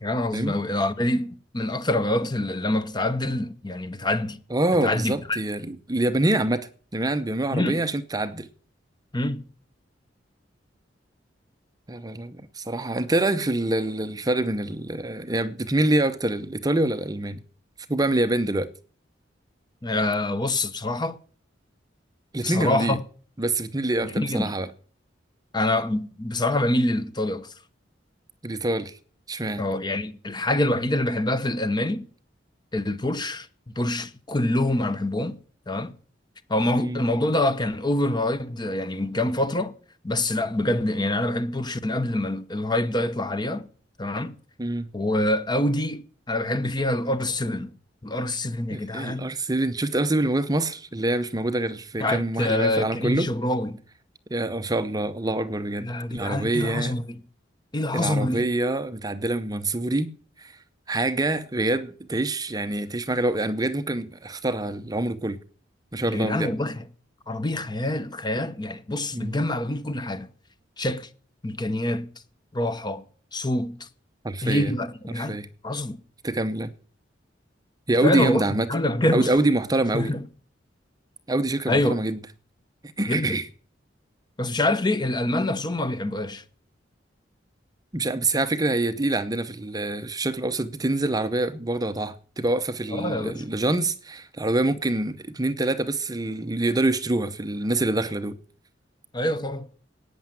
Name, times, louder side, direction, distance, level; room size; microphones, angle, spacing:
voice 1, 0.0-4.4 4.8-5.4 7.5-7.8 9.1-9.4 19.8-21.2 22.4-23.0 24.0-24.5 25.5-27.5 29.6-32.1 32.7-35.4 35.7-35.9 36.5-39.7 40.0-43.7 44.0-44.4 44.9-47.7 48.0-49.3 52.0-53.8 55.8-57.2 57.7-58.5 66.1-66.8 67.3-70.3 70.8-71.1 71.4-72.1 72.5-73.0 73.3-73.9 74.4-76.0 78.0-78.4 78.7-79.4 79.9-80.2 81.7-82.0 83.1-83.4 84.4-86.4 92.9-93.4 99.1-99.7, left 1 dB, 25° left, 0.9 m, -26 dB
voice 2, 4.5-8.5 11.9-17.4 17.9-18.7 22.3-23.0 23.4-24.7 28.4-29.0 29.3-29.6 36.8-37.0 44.6-44.9 48.7-53.3 54.3-57.0 57.9-60.1 60.4-60.5 60.9-65.4 65.9-66.5 69.1-69.3 74.2-74.7 75.1-75.5 76.2-76.7 77.9-78.7 79.1-80.1 81.3-82.2 83.0-83.4 87.9-98.4, right 2 dB, 20° right, 0.8 m, -25 dB
13.5 x 9.3 x 7.5 m
head